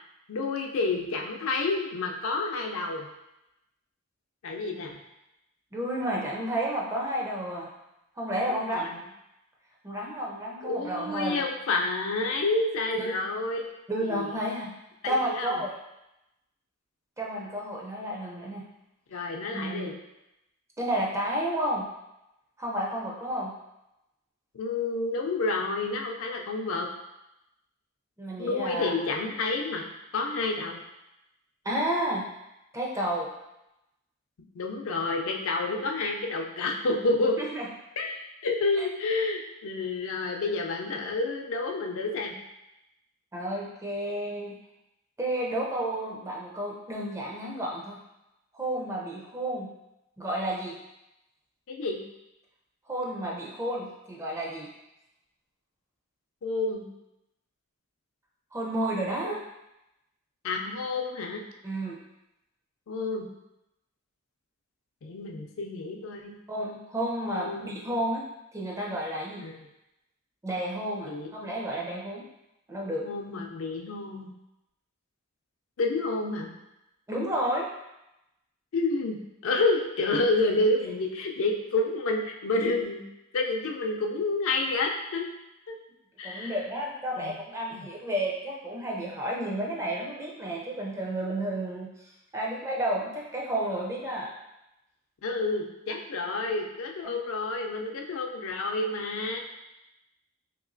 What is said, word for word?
Đuôi thì chẳng thấy mà có hai đầu. Là gì nè? Đuôi mà chẳng thấy mà có hai đầu à? Không lẽ là con rắn? Con rắn không? Rắn có một đầu mà. Không phải, sai rồi. Đuôi mà không thấy à? Cho mình cơ hội. Cho mình cơ hội nói lại lần nữa nè. Rồi, nói lại đi. Cái này là cái đúng không? Không phải con vật đúng không? Ừ, đúng rồi, nó không phải là con vật. Mình nghĩ đuôi là... thì chẳng thấy mà có hai đầu. À, cái cầu. Đúng rồi, cái cầu nó có hai cái đầu cầu. Rồi, bây giờ bạn thử đố mình thử xem. Ok. Thế đố câu bạn một câu đơn giản ngắn gọn thôi. Hôn mà bị hôn gọi là gì? Cái gì? Hôn mà bị hôn thì gọi là gì? Hôn. Hôn môi rồi đó. À, hôn hả? Ừ. Hôn. Để mình suy nghĩ coi. Hôn, hôn mà bị hôn á thì người ta gọi là gì? Đè hôn mà không lẽ gọi là đè hôn? Đâu được. Hôn mà bị hôn. Đính hôn mà. Đúng rồi. Trời ơi, vậy cũng mình mình cái gì chứ mình cũng hay vậy. Cũng được á, có vẻ cũng am hiểu về, chắc cũng hay bị hỏi nhiều mấy cái này nó mới biết nè, chứ bình thường người bình thường ai biết mấy đâu, chắc cái hôn rồi biết á. Ừ, chắc rồi, kết hôn rồi, mình kết hôn rồi mà.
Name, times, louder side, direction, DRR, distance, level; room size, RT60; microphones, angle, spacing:
voice 1, 0.3-3.1 4.4-4.9 8.5-9.0 10.6-13.6 14.0-14.4 15.0-15.6 19.1-19.9 24.5-26.9 28.4-29.8 30.1-30.8 34.6-37.4 38.0-42.3 51.7-52.0 56.4-56.9 59.2-59.4 60.4-61.4 62.9-63.3 65.0-66.4 67.2-67.8 69.4-69.6 71.1-71.3 73.1-74.3 75.8-76.5 78.7-79.2 79.4-83.0 83.3-85.3 85.7-85.8 86.2-86.6 87.2-87.4 87.7-87.9 95.2-99.4, left 3 dB, 75° left, 1 dB, 0.4 m, -29 dB
voice 2, 5.7-7.7 8.2-8.9 9.8-11.4 13.0-13.2 13.9-14.7 15.0-15.7 17.2-18.6 19.5-19.9 20.8-21.9 22.6-23.5 28.2-28.9 31.6-32.3 32.7-33.3 37.4-37.7 38.8-38.9 43.3-44.6 45.2-48.0 48.5-49.7 50.2-50.7 52.9-54.7 58.5-59.4 61.6-62.0 66.5-68.3 68.5-69.4 70.4-72.2 72.7-73.1 77.1-77.7 86.2-91.9 92.3-94.3, right 1 dB, 15° right, -2 dB, 0.4 m, -31 dB
3.0 x 2.9 x 2.5 m, 0.90 s
head